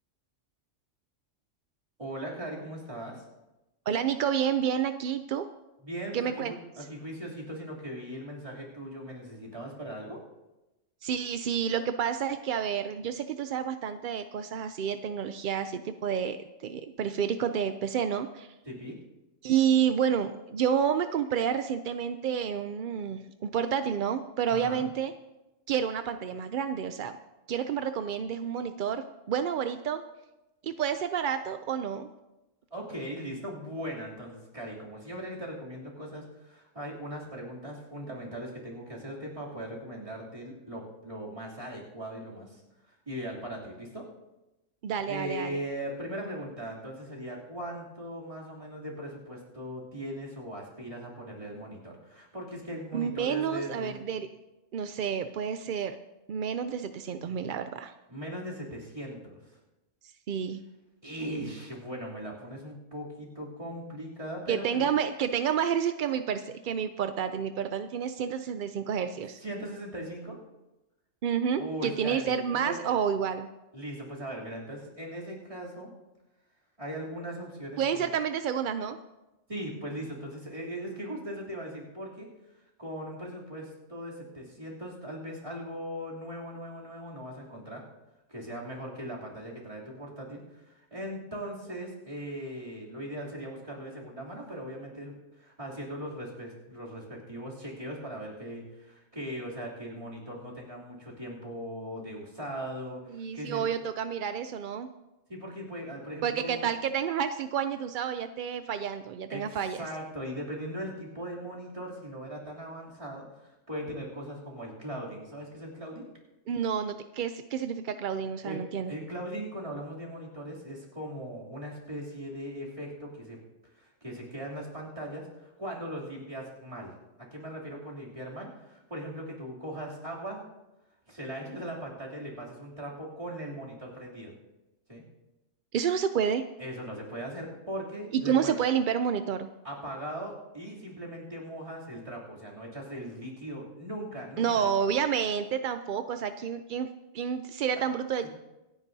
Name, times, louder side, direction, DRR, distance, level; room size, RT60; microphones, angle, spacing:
voice 1, 2.0-3.2 5.8-10.2 18.6-19.0 24.5-24.8 32.7-42.6 42.9-44.0 45.1-54.0 58.1-59.6 61.0-64.9 69.4-70.4 71.6-72.9 73.7-75.9 76.8-78.1 79.5-82.3 82.8-87.8 88.3-103.7 105.3-106.7 109.3-116.1 118.4-118.6 118.9-123.4 123.8-126.9 127.3-130.4 131.1-134.3 134.9-135.0 136.6-138.6 139.6-144.7 148.2-148.3, equal, 25° right, -4 dB, 3.0 m, -39 dB
voice 2, 3.9-5.5 6.1-6.5 11.0-18.5 19.4-25.1 25.7-27.1 27.5-30.0 30.6-32.1 44.8-45.6 52.9-54.3 54.7-56.0 56.3-57.9 60.3-60.6 64.5-69.4 71.2-73.5 77.8-79.0 103.1-104.9 106.2-109.9 116.5-118.9 135.7-136.4 138.1-139.5 144.4-146.9 147.1-148.3, right 8 dB, 60° right, 9 dB, 0.5 m, -29 dB
26.0 x 9.8 x 2.7 m, 1.0 s
omnidirectional pair, 1.3 m